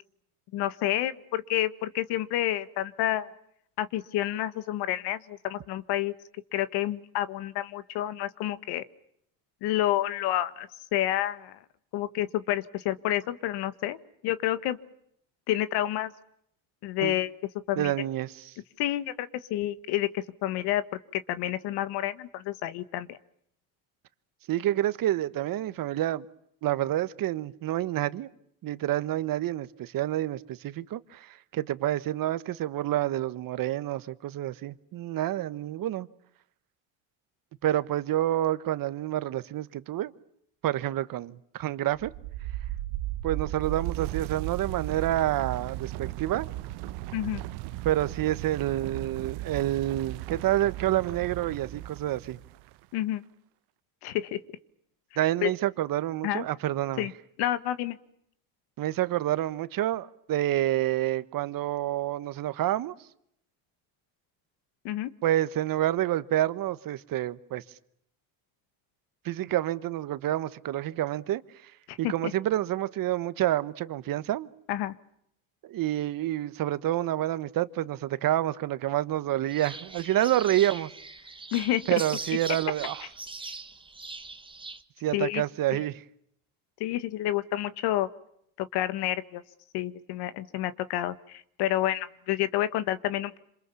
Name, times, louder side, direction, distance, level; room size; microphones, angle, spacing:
voice 1, 0.5-3.3 3.8-6.1 6.5-8.8 9.6-11.6 11.9-14.0 14.2-14.8 15.5-16.1 16.8-17.3 17.7-17.9 18.8-20.8 21.1-23.2 47.1-47.4 52.9-53.2 54.0-54.4 55.4-55.5 56.2-56.4 57.0-57.1 57.4-58.0 64.8-65.1 71.9-72.3 74.7-74.9 81.5-82.0 85.1-85.4 85.7-85.8 86.8-88.1 88.6-89.4 89.7-93.4, left 13 dB, 80° left, 1.6 m, -29 dB
voice 2, 17.8-18.6 24.5-26.2 26.6-28.3 28.6-36.1 37.6-40.1 40.6-42.1 43.2-46.5 47.8-52.4 55.2-57.1 58.8-62.9 65.2-67.6 69.2-71.7 72.0-74.5 75.6-80.9 81.9-83.1 85.0-86.0, right 13 dB, 60° right, 1.4 m, -28 dB
sound 1, 42.0-52.7, right 15 dB, 80° right, 1.0 m, -36 dB
sound 2, 79.5-84.8, right 3 dB, 15° right, 1.5 m, -41 dB
27.0 x 27.0 x 7.1 m
cardioid pair, 115°, 39 cm